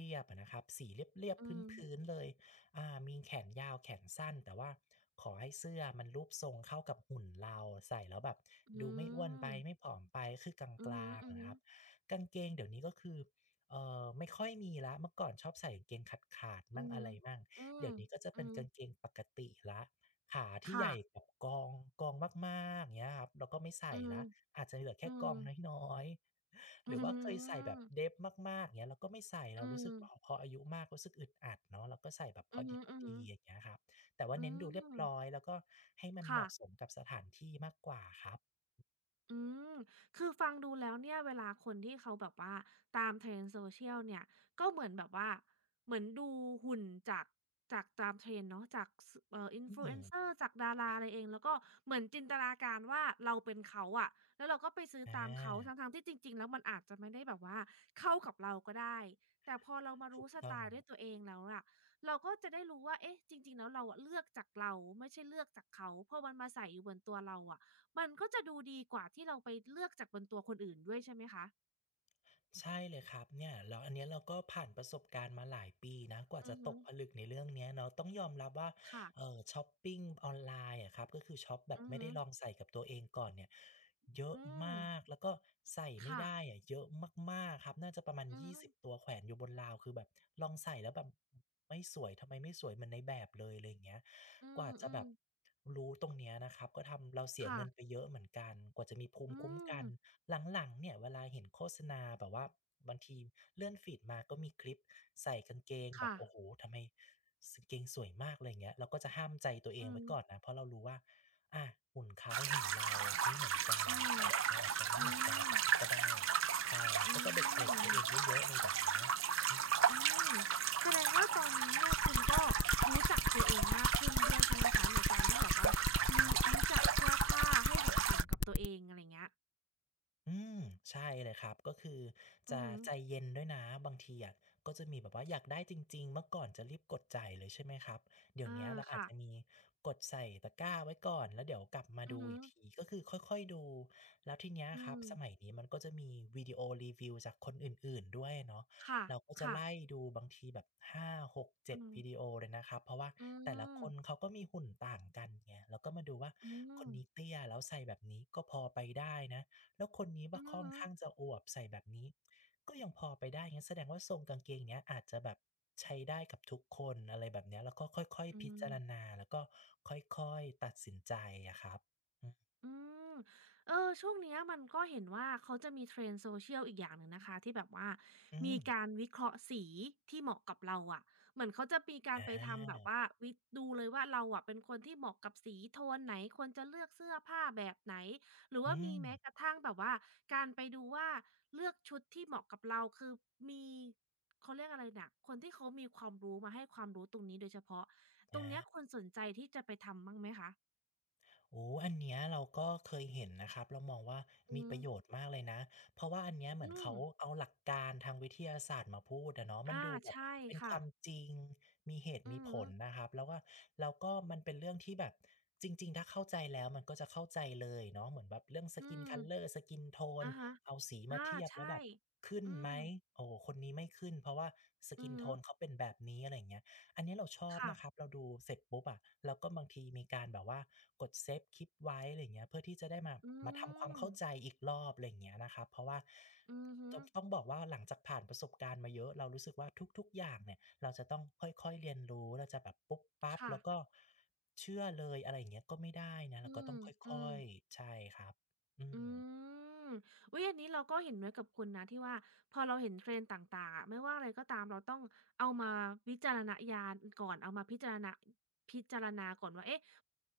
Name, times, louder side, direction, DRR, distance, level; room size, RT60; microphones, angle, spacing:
voice 1, 0.0-13.3 13.7-19.9 20.3-21.0 21.4-24.2 24.5-26.2 26.5-36.5 37.0-38.4 49.7-50.1 55.1-55.7 60.2-60.7 72.3-90.1 90.4-91.1 91.7-95.1 95.7-102.5 102.8-107.1 107.4-111.2 111.5-115.4 115.8-119.1 119.5-119.6 125.9-126.5 130.3-165.4 165.8-171.8 172.2-172.3 178.3-178.6 182.2-182.9 188.7-189.1 198.3-198.6 201.2-210.2 210.5-215.4 215.6-221.8 222.2-236.4 236.9-244.1 244.6-248.3 248.8-249.1, left 2 dB, 35° left, 5.8 m, -46 dB
voice 2, 1.4-1.8 8.7-9.6 10.8-11.6 16.7-17.2 17.6-18.0 18.4-18.6 20.6-20.9 23.9-24.3 25.0-25.5 26.9-27.9 29.6-30.1 32.5-33.3 34.4-35.1 36.2-36.5 39.3-45.4 45.9-47.3 47.7-48.9 49.3-54.1 54.4-59.1 59.5-61.6 62.0-64.2 64.5-65.5 65.7-71.5 76.4-76.8 78.9-79.1 81.8-82.2 84.3-84.9 86.0-86.3 88.3-88.7 94.4-95.1 97.4-97.7 99.3-99.9 105.9-106.2 109.8-110.1 113.8-114.3 115.0-115.6 117.0-118.0 119.9-129.3 132.5-132.9 138.5-139.1 142.1-142.5 144.7-145.2 148.8-149.1 149.4-149.6 151.7-152.0 153.2-153.9 156.4-157.0 160.3-160.9 168.3-168.8 172.6-191.2 191.5-193.9 194.4-200.5 204.5-204.8 206.6-207.0 209.7-210.8 212.2-212.7 218.8-219.3 220.2-220.6 221.1-221.9 222.5-222.9 225.0-225.4 227.5-227.7 233.2-234.1 236.5-237.1 243.4-243.6 246.4-247.4 248.9-258.2 258.7-260.0, right 4 dB, 80° right, 1.7 m, -44 dB
sound 1, 112.3-128.2, right 8 dB, 65° right, 0.7 m, -35 dB
sound 2, 121.9-128.7, left 2 dB, 55° left, 1.1 m, -34 dB
open air
head